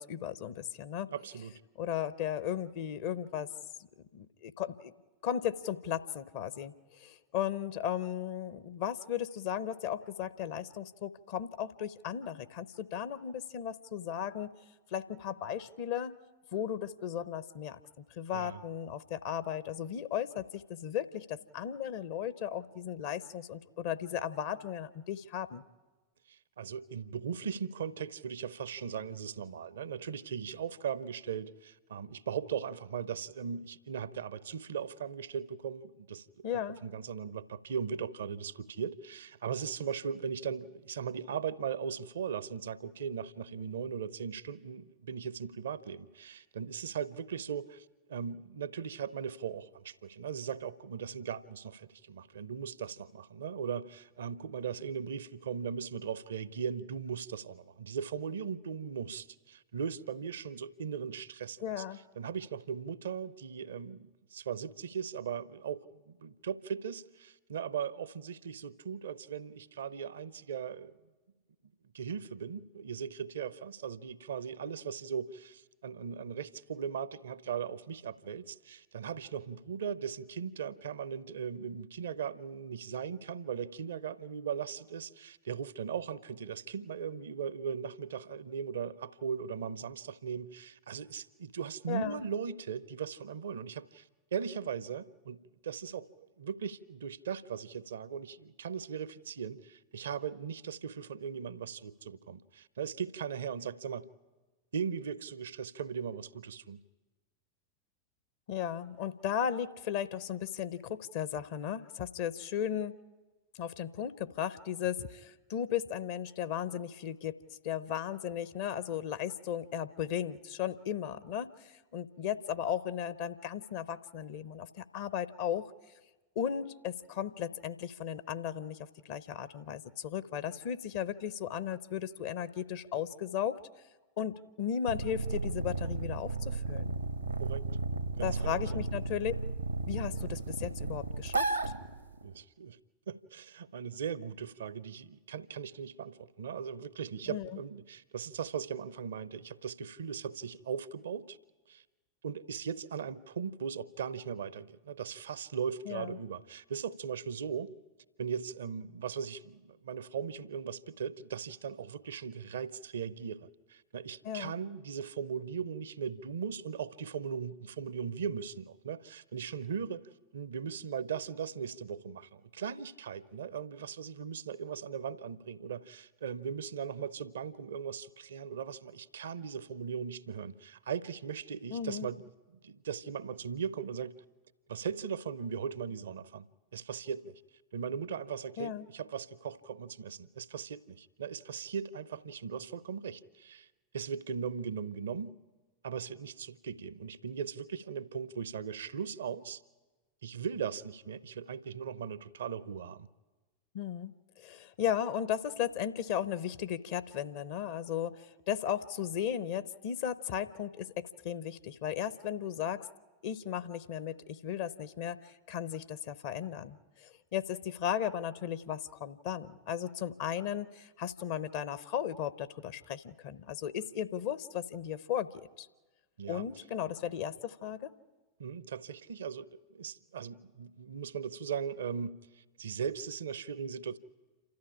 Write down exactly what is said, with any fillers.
über so 'n bisschen, ne? Absolut. Oder der irgendwie irgendwas, äh, ko äh, kommt jetzt zum Platzen quasi. Und, ähm, was würdest du sagen du hast ja auch gesagt, der Leistungsdruck kommt auch durch andere. Kannst du da noch 'n bisschen was zu sagen? Vielleicht 'n paar Beispiele, wo du das besonders merkst, im Ja. Privaten, auf der Arbeit? Also, wie äußert sich das wirklich, dass andere Leute auch diesen Leistungs und oder diese Erwartungen an dich haben? Also, im beruflichen Kontext würde ich ja fast schon sagen, ist es normal, ne? Natürlich kriege ich Aufgaben gestellt. Ähm, ich behaupte auch einfach mal, dass, ähm, ich innerhalb der Arbeit zu viele Aufgaben gestellt bekomme. Das liegt auf Ja. 'nem ganz anderen Blatt Papier und wird auch grade diskutiert. Aber es ist zum Beispiel, wenn ich dann, ich sage mal, die Arbeit mal außen vor lasse und sage: „Okay, nach nach irgendwie neun oder zehn Stunden bin ich jetzt im Privatleben.“ Dann ist es halt wirklich so, ähm, natürlich hat meine Frau auch Ansprüche, ne? Sie sagt auch: „Guck mal, das im Garten muss noch fertig gemacht werden. Du musst das noch machen“, ne? Oder, ähm: „Guck mal, da ist irgend 'n Brief gekommen, da müssen wir drauf reagieren. Du musst das auch noch machen.“ Diese Formulierung „du musst“ löst bei mir schon so inneren Stress aus. Ja. Dann habe ich noch 'ne Mutter, die, ähm, zwar siebzig ist, aber auch topfit ist, ne, aber offensichtlich so tut, als wenn ich grade ihr einziger Gehilfe bin, ihr Sekretär fast, also, die quasi alles, was sie so an an an Rechtsproblematiken hat, grade auf mich abwälzt. Dann habe ich noch 'n Bruder, dessen Kind da permanent, ähm, im Kindergarten nicht sein kann, weil der Kindergarten irgendwie überlastet ist. Der ruft dann auch an: „Könnt ihr das Kind mal irgendwie über über 'n Nachmittag, äh, nehmen oder abholen oder mal am Samstag nehmen?“ Also, es du hast nur Ja. Leute, die was von einem wollen. Und ich habe ehrlicherweise und das ist auch wirklich durchdacht, was ich jetzt sage, und ich kann es verifizieren, ich habe nicht das Gefühl, von irgendjemandem was zurückzubekommen. Ne, es geht keiner her und sagt: „Sag mal, irgendwie wirkst du gestresst, können wir dir mal was Gutes tun?“ Ja, und da liegt vielleicht auch so 'n bisschen die Krux der Sache, ne? Das hast du jetzt schön auf den Punkt gebracht, dieses du bist ein Mensch, der wahnsinnig viel gibt, der wahnsinnig, ne, also, Leistung erbringt, schon immer, ne? Und jetzt aber auch in der deinem ganzen Erwachsenenleben und auf der Arbeit auch. Und es kommt letztendlich von den anderen nicht auf die gleiche Art und Weise zurück, weil das fühlt sich ja wirklich so an, als würdest du energetisch ausgesaugt und niemand hilft dir, diese Batterie wieder aufzufüllen. Korrekt, Da ganz frage ich genau. mich natürlich: Wie hast du das bis jetzt überhaupt geschafft? Eine sehr gute Frage, die ich kann kann ich dir nicht beantworten, ne? Also, wirklich nicht. Ich habe, Mhm. ähm das ist das, was ich am Anfang meinte. Ich habe das Gefühl, es hat sich aufgebaut und ist jetzt an einem Punkt, wo es auch gar nicht mehr weitergeht, ne? Das Fass läuft grade Ja. über. Es ist auch zum Beispiel so, wenn jetzt, ähm, was weiß ich, meine Frau mich um irgendwas bittet, dass ich dann auch wirklich schon gereizt reagiere, ne? Ich Ja. kann diese Formulierung nicht mehr „du musst“ und auch die Formulierung Formulierung „wir müssen noch“, ne? Wenn ich schon höre: „Hm, wir müssen mal das und das nächste Woche machen.“ Kleinigkeiten, ne? Irgendwie, was weiß ich, wir müssen da irgendwas an der Wand anbringen oder, ähm, wir müssen da noch mal zur Bank, um irgendwas zu klären oder was auch immer. Ich kann diese Formulierung nicht mehr hören. Eigentlich möchte ich, dass Mhm. mal d dass jemand mal zu mir kommt und sagt: „Was hältst du davon, wenn wir heute mal in die Sauna fahren?“ Es passiert nicht. Wenn meine Mutter einfach sagt: „Hey, Ja. ich habe was gekocht, kommt mal zum Essen.“ Es passiert nicht, ne? Es passiert einfach nicht und du hast vollkommen recht. Es wird genommen, genommen, genommen, aber es wird nicht zurückgegeben. Und ich bin jetzt wirklich an dem Punkt, wo ich sage: „Schluss aus. Ich will das nicht mehr. Ich will eigentlich nur noch mal 'ne totale Ruhe haben.“ Mhm. Ja, und das ist letztendlich ja auch 'ne wichtige Kehrtwende, ne? Also, das auch zu sehen jetzt, dieser Zeitpunkt ist extrem wichtig, weil erst wenn du sagst: „Ich mache nicht mehr mit, ich will das nicht mehr“, kann sich das ja verändern. Jetzt ist die Frage aber natürlich, was kommt dann? Also, zum einen, hast du mal mit deiner Frau überhaupt da drüber sprechen können? Also, ist ihr bewusst, was in dir vorgeht? Ja. Und genau, das wäre die erste Frage. Mhm, tatsächlich, also, ist also, m muss man dazu sagen, ähm, sie selbst ist in 'ner schwierigen Situation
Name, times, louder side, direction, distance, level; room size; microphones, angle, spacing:
voice 1, 0.0-1.1 1.8-3.5 4.1-4.9 5.2-14.5 14.9-16.2 16.5-25.6 36.4-36.8 61.6-62.0 91.9-92.2 108.5-113.0 113.5-117.4 117.6-125.7 126.4-133.6 134.2-137.0 138.2-139.3 139.9-141.6 147.3-147.5 155.9-156.2 164.2-164.5 181.7-182.1 188.6-188.9 203.7-212.9 213.2-225.7 226.3-227.9, left 9 dB, 50° left, 0.7 m, -36 dB
voice 2, 1.1-1.6 18.3-18.6 26.3-36.4 36.8-61.8 62.2-70.9 71.9-104.1 104.7-106.8 137.4-137.7 138.2-138.8 142.2-142.8 143.1-151.4 151.7-151.8 152.2-157.7 158.2-170.0 170.3-182.2 182.6-184.2 184.7-186.5 186.7-187.4 187.7-193.7 193.9-195.3 195.8-199.6 200.2-203.1 226.2-226.5 228.4-234.0, right 7 dB, 65° right, 0.7 m, -38 dB
sound 1, 134.9-142.4, right 3 dB, 85° right, 1.2 m, -34 dB
28.0 x 13.5 x 9.9 m
figure-of-eight pair, 90°, 0 cm